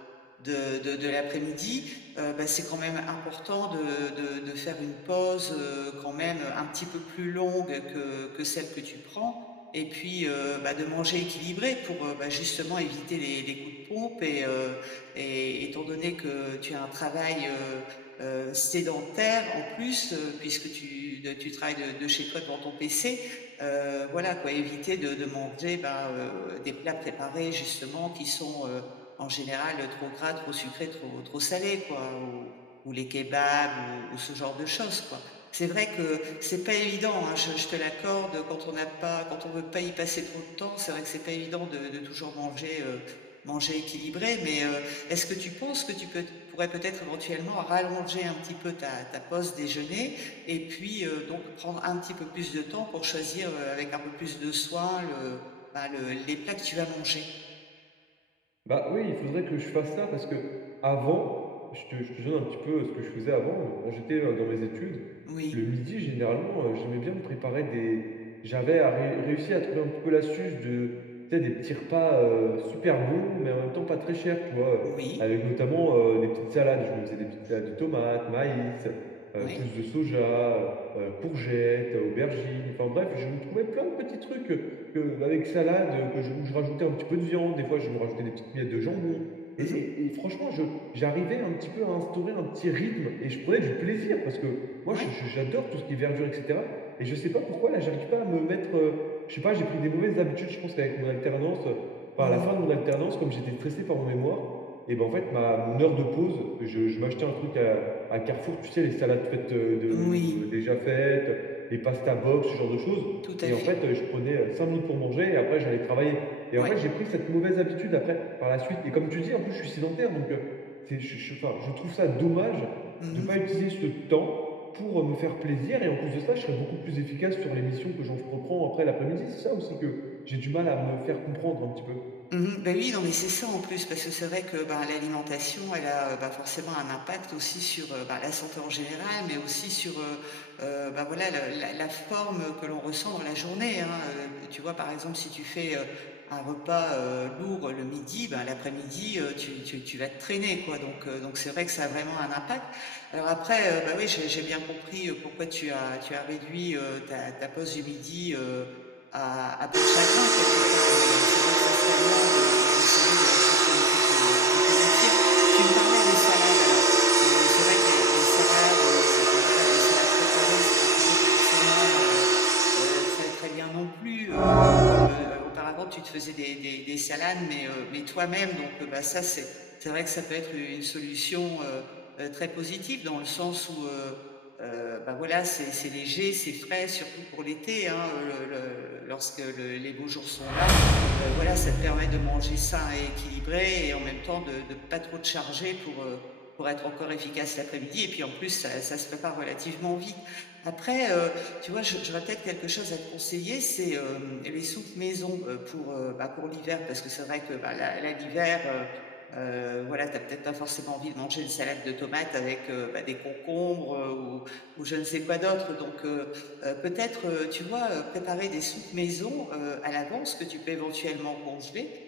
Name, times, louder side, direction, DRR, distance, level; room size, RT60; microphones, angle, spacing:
voice 1, 0.4-9.3 9.7-13.5 13.9-28.8 29.2-32.5 32.8-35.2 35.5-43.2 43.4-55.4 55.7-57.3 65.3-65.6 74.8-75.2 79.4-79.6 89.6-89.8 94.9-95.1 102.2-102.5 109.9-110.4 113.4-113.7 116.6-116.7 123.0-123.3 132.3-158.7 159.1-166.8 167.2-172.3 172.7-179.5 179.8-181.8 182.2-184.2 184.6-196.2 196.6-208.9 209.3-221.9, left 4 dB, 65° left, 5 dB, 0.6 m, -32 dB
voice 2, 58.7-60.4 60.8-61.2 61.7-65.0 65.5-68.0 68.4-70.9 71.3-74.8 75.2-78.9 79.3-80.7 80.9-83.9 84.3-84.6 84.9-89.2 89.6-90.7 90.9-94.5 94.8-96.6 97.0-98.9 99.3-101.8 102.2-104.4 104.9-107.8 108.1-111.4 111.7-113.1 113.4-116.2 116.5-120.4 120.9-122.7 123.1-124.3 124.7-129.9 130.3-132.0, right 3 dB, 80° right, 4 dB, 0.8 m, -28 dB
sound 1, 159.7-173.6 174.3-175.1, right 2 dB, 15° right, 0.4 m, -21 dB
sound 2, 190.4-194.4, left 1 dB, 10° left, 0.7 m, -26 dB
7.7 x 7.1 x 4.2 m, 2.2 s
cardioid pair, 50°, 19 cm